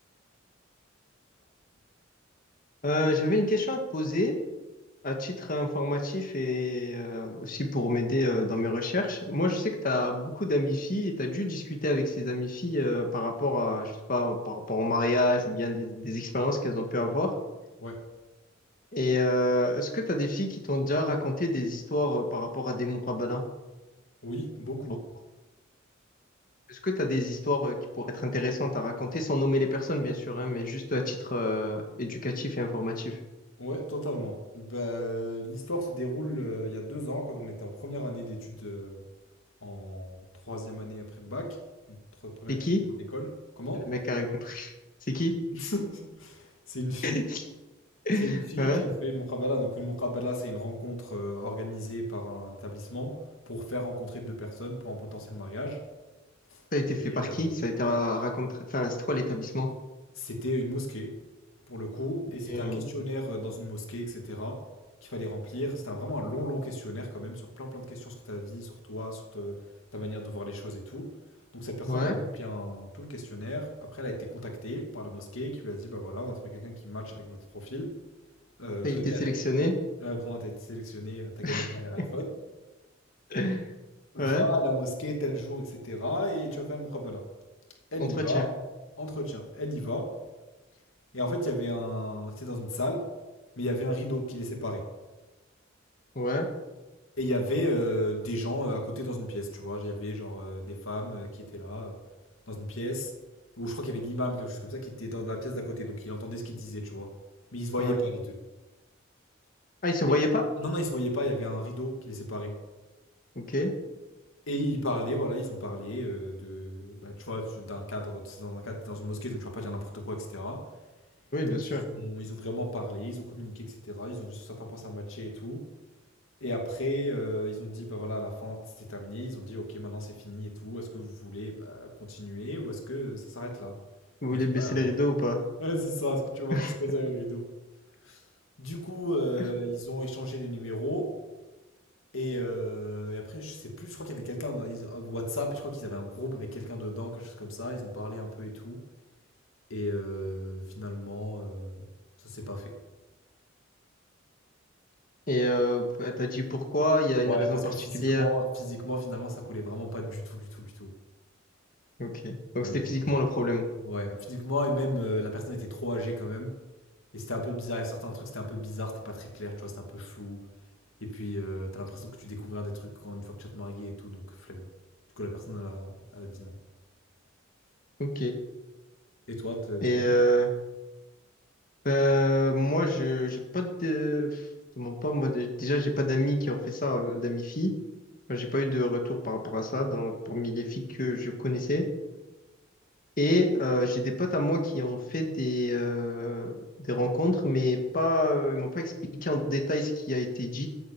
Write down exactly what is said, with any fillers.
Euh, j'avais une question à te poser à titre informatif et euh, aussi pour m'aider euh, dans mes recherches. Moi, je sais que tu as beaucoup d'amis filles et tu as dû discuter avec ces amies filles euh, par rapport à, je sais pas, par rapport au mariage ou bien des, des expériences qu'elles ont pu avoir. Ouais. Et euh, est-ce que tu as des filles qui t'ont déjà raconté des histoires euh, par rapport à des Mourabada? Oui, beaucoup. Est-ce que tu as des histoires euh, qui pourraient être intéressantes à raconter sans nommer les personnes, bien sûr, hein, mais juste à titre euh, éducatif et informatif? Ouais, totalement. Bah, l'histoire se déroule euh, il y a deux ans, quand on était en première année d'études, euh, en troisième année après le bac, notre première C'est année qui? d'école. Le Comment? mec a compris. C'est qui? C'est une fille. C'est une fille qui Ouais. fait le Muqabala. Donc le Muqabala, c'est une rencontre euh, organisée par un établissement pour faire rencontrer deux personnes pour un potentiel mariage. Ça a été fait par qui? Ça a été raconté. Enfin, c'est quoi l'établissement? C'était une mosquée, pour le coup, et c'était Et, un euh, questionnaire euh, dans une mosquée, et cetera, qu'il fallait remplir. C'était vraiment un long, long questionnaire quand même, sur plein, plein de questions sur ta vie, sur toi, sur te- ta manière de voir les choses et tout. Donc cette personne, elle a Ouais. rempli un- tout le questionnaire. Après, elle a été contactée par la mosquée qui lui a dit, bah voilà, on a trouvé quelqu'un qui match avec votre profil. Euh, Ça a été venez, sélectionné. euh, vraiment, t'as été sélectionné, t'as gagné un iPhone. Va à Ouais. la mosquée, tel jour, et cetera. Et tu vas faire le Muqabala. Elle y Entretien. va, entretien, elle y va. Et en fait, il y avait un. C'était dans une salle, mais il y avait un rideau qui les séparait. Ouais. Et il y avait euh, des gens euh, à côté dans une pièce, tu vois. Il y avait genre euh, des femmes euh, qui étaient là, euh, dans une pièce, où je crois qu'il y avait l'imam, quelque chose comme ça, qui était dans la pièce d'à côté. Donc il entendait ce qu'ils disaient, tu vois. Mais ils se voyaient pas, les Ouais. deux. Ah, il se voyait pas? Non, non, ils se voyaient pas, il y avait un rideau qui les séparait. Ok. Et ils parlaient, voilà, ils ont parlé euh, de. Bah, tu vois, d'un cadre, c'est dans un cadre, dans une mosquée, donc tu vas pas dire n'importe quoi, et cetera. Oui, bien Donc sûr. ils ont, ils ont vraiment parlé, ils ont communiqué, et cetera. Ils ont vu ça commence à matcher et tout. Et après, euh, ils ont dit, bah voilà, à la fin, c'était terminé. Ils ont dit, ok, maintenant c'est fini et tout. Est-ce que vous voulez bah, continuer ou est-ce que ça s'arrête là? Vous Ils ont voulez dit, baisser les bah, rideaux ou pas? ouais, c'est ça, est-ce que tu vas se poser avec le rideau? Du coup, euh, ils ont échangé les numéros. Et, euh, et après, je sais plus, je crois qu'il y avait quelqu'un dans ils- un WhatsApp, je crois qu'ils avaient un groupe avec quelqu'un dedans, quelque chose comme ça. Ils ont parlé un peu et tout. Et euh, finalement, euh, ça s'est pas fait. Et euh, elle t'a dit pourquoi? Il y a une Ouais, raison parce que particulière? physiquement, physiquement, finalement, ça collait vraiment pas du tout, du tout, du tout. Ok. Donc c'était Ouais, physiquement le problème. ouais, physiquement, et même euh, la personne était trop âgée quand même. Et c'était un peu bizarre, il y a certains trucs, c'était un peu bizarre, c'était pas très clair, tu vois, c'était un peu flou. Et puis, euh, t'as l'impression que tu découvres des trucs quand une fois que tu vas te marier et tout, donc flemme. Du coup, la personne, elle a, elle a dit non. Ok. Et toi, t'as- Et tu... euh, ben, moi, je j'ai pas de. Je demande pas, moi, de- déjà, j'ai pas d'amis qui ont fait ça, euh, d'amis filles. Enfin, j'ai pas eu de retour par rapport à ça dans, parmi les filles que je connaissais. Et euh, j'ai des potes à moi qui ont fait des, euh, des rencontres, mais pas, euh, ils m'ont pas expliqué en détail ce qui a été dit.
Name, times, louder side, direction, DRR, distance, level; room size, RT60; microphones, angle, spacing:
voice 1, 2.8-4.3 5.0-17.4 18.9-23.4 26.7-33.2 42.5-42.9 43.7-44.7 45.1-45.4 47.0-47.4 48.1-48.8 56.7-59.7 62.5-62.9 71.9-72.1 78.8-79.8 81.4-82.1 83.3-83.7 84.2-84.5 88.0-88.5 96.2-96.5 107.8-108.0 109.8-110.4 113.4-113.7 121.3-121.8 134.2-135.4 136.5-136.7 155.3-157.6 157.9-158.3 162.0-163.7 178.0-178.3 179.8-180.5 181.8-184.4 184.8-187.7 188.3-191.9 193.2-198.9 199.2-200.7, left 1 dB, 45° left, 3 dB, 1.9 m, -28 dB
voice 2, 24.2-25.0 33.6-39.0 39.6-40.2 40.4-41.6 42.2-42.6 43.1-43.9 45.5-47.2 48.2-53.2 53.5-55.8 57.0-57.3 60.2-61.1 61.7-64.6 65.0-69.6 69.9-71.1 71.5-77.9 78.6-79.2 80.0-82.3 84.1-87.2 87.9-88.4 89.0-90.1 91.1-93.1 93.6-94.9 97.2-102.0 102.5-103.1 103.6-107.1 107.5-108.4 110.1-110.2 110.6-112.5 114.5-120.6 121.4-121.7 122.0-125.6 126.4-133.7 134.3-134.9 135.6-137.4 138.0-138.2 138.6-141.1 142.1-148.8 149.7-151.8 152.2-152.7 157.2-160.9 162.6-162.8 163.8-166.5 167.1-170.4 171.0-174.6 175.2-176.5 179.3-180.1, left 1 dB, 85° left, 2 dB, 2.4 m, -34 dB
14.0 x 7.9 x 7.1 m, 1.1 s
head